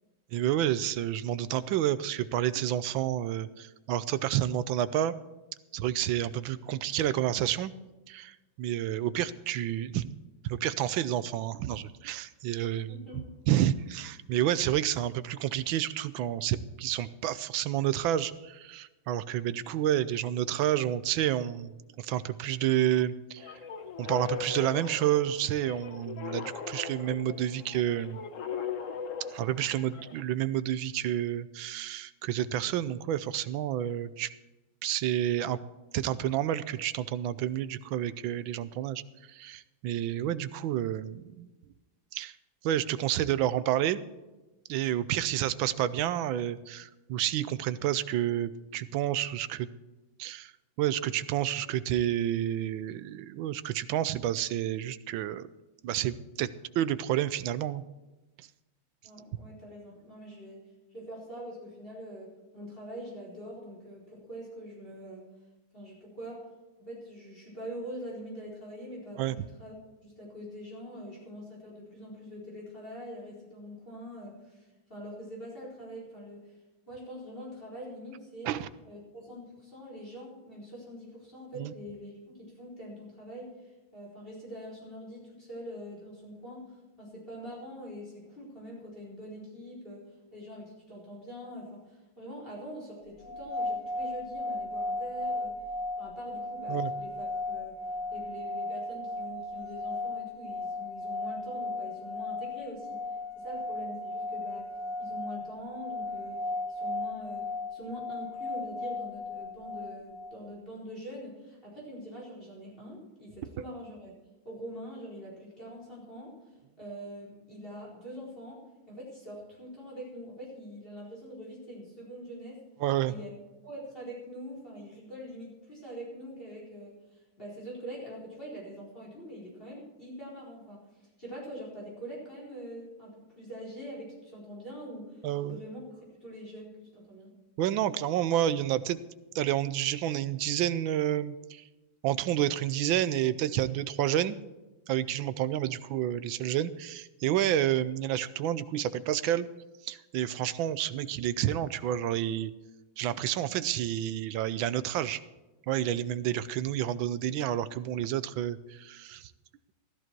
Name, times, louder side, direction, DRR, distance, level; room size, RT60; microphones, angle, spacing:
voice 1, 0.3-5.2 5.7-7.7 8.1-10.1 10.4-13.0 13.5-23.5 24.0-28.2 29.3-34.3 34.8-35.6 35.9-39.0 39.3-41.5 42.1-42.3 42.6-44.0 44.7-49.7 50.2-50.5 50.8-55.5 55.8-57.8 69.2-69.5 78.4-78.7 81.6-81.7 96.7-96.9 122.8-123.1 135.2-135.6 137.6-139.0 139.3-141.6 142.0-144.4 144.9-149.5 149.8-152.5 153.0-155.2 155.7-159.3, right 12 dB, 75° right, 14 dB, 1.4 m, -29 dB
voice 2, 12.9-13.3 59.0-65.2 65.7-66.5 66.8-69.7 70.0-76.6 76.9-78.5 78.8-90.0 90.3-95.5 96.0-97.8 98.1-103.0 103.3-114.1 114.4-116.4 116.8-122.6 123.1-123.4 123.6-137.3, equal, 25° left, -5 dB, 4.7 m, -44 dB
sound 1, 23.4-30.2, left 6 dB, 50° left, 1.2 m, -39 dB
sound 2, 93.2-110.4, left 2 dB, 75° left, 3.7 m, -36 dB
14.5 x 13.5 x 4.6 m, 1.1 s
omnidirectional pair, 2.2 m